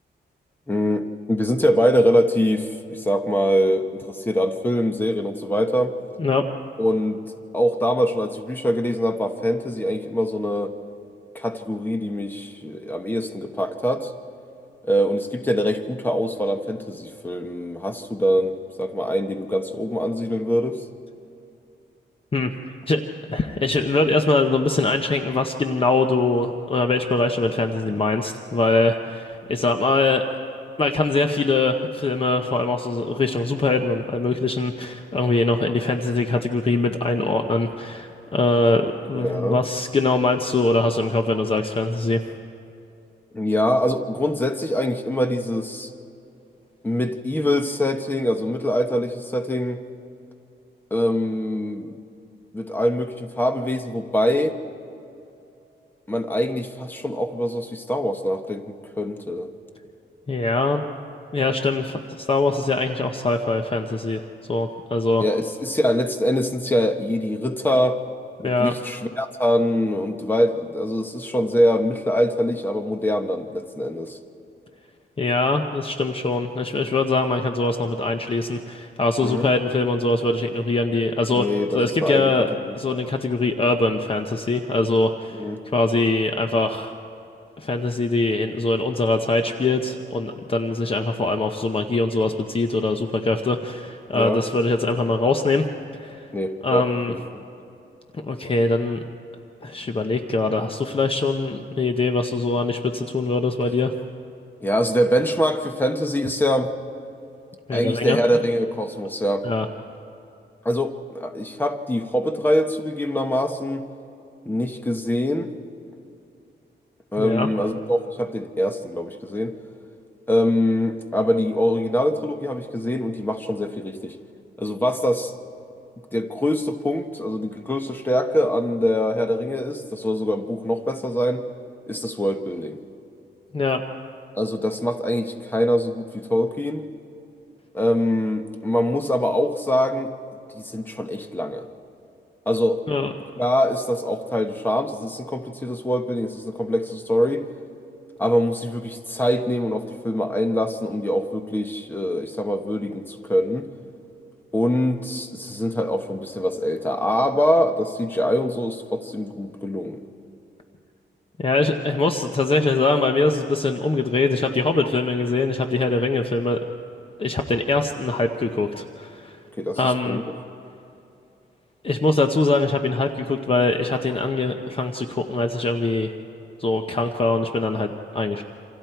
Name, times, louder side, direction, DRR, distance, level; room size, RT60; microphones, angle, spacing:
voice 1, 0.7-6.0 6.8-7.2 7.5-10.7 11.3-14.1 14.8-20.8 39.1-39.6 43.3-45.9 46.8-49.8 50.9-52.0 52.5-54.6 56.1-58.6 59.0-59.5 65.2-68.0 68.4-74.2 79.2-79.5 81.3-82.3 82.6-82.8 85.4-85.6 94.1-94.4 96.3-97.4 104.6-106.7 107.7-109.5 110.6-113.9 114.4-115.5 117.1-119.6 120.3-124.2 124.6-125.3 126.1-131.4 131.9-132.8 134.3-136.8 137.7-140.1 140.5-141.7 142.5-142.8 143.4-147.4 148.2-153.7 154.5-160.0 169.6-170.2, equal, 10° left, 6 dB, 1.1 m, -23 dB
voice 2, 22.3-23.0 23.3-30.2 30.8-42.2 60.3-60.8 61.3-64.2 64.5-65.2 68.4-68.7 75.2-81.5 81.7-85.4 85.7-86.9 87.6-95.6 96.0-96.3 96.6-97.1 98.2-99.0 99.6-103.9 107.7-108.2 109.4-109.7 117.2-117.5 133.5-133.8 142.9-143.1 161.4-166.6 167.2-169.4 169.8-170.2 171.8-176.1 176.6-178.4, left 3 dB, 30° left, 5 dB, 0.8 m, -22 dB
28.0 x 26.0 x 4.6 m, 2.7 s
wide cardioid pair, 160°, 19 cm